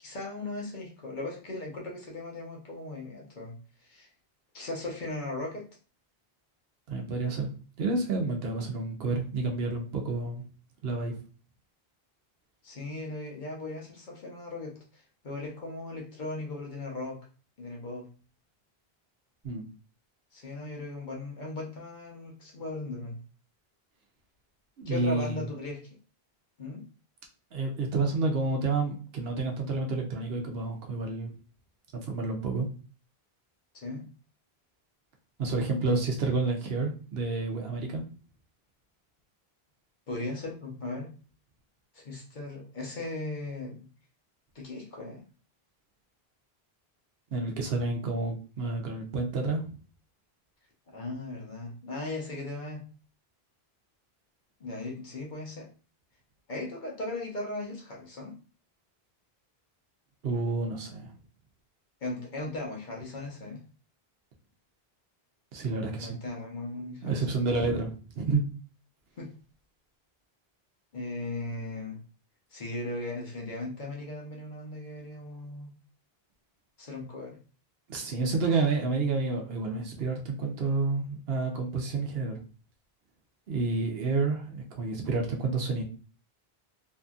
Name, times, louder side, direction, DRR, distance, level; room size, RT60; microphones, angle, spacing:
voice 1, 0.0-4.1 4.5-5.6 12.6-17.2 17.6-18.1 20.3-23.2 24.9-25.8 26.6-26.8 33.7-34.0 40.1-41.1 41.9-43.9 44.5-45.2 50.9-52.8 54.6-55.7 56.5-58.4 62.0-63.6 66.0-67.4 69.2-69.3 70.9-72.0 72.5-75.7 76.8-77.4, left 2 dB, 55° left, -1 dB, 0.9 m, -37 dB
voice 2, 6.9-7.5 7.8-10.4 10.8-11.2 19.4-19.6 24.8-25.5 27.5-31.3 32.1-32.7 35.4-38.0 47.3-49.6 60.2-61.1 65.5-66.1 67.0-67.9 68.2-68.4 77.9-82.4 83.5-85.8, right 3 dB, 75° right, 2 dB, 0.9 m, -29 dB
2.8 x 2.6 x 2.3 m, 0.37 s
omnidirectional pair, 1.0 m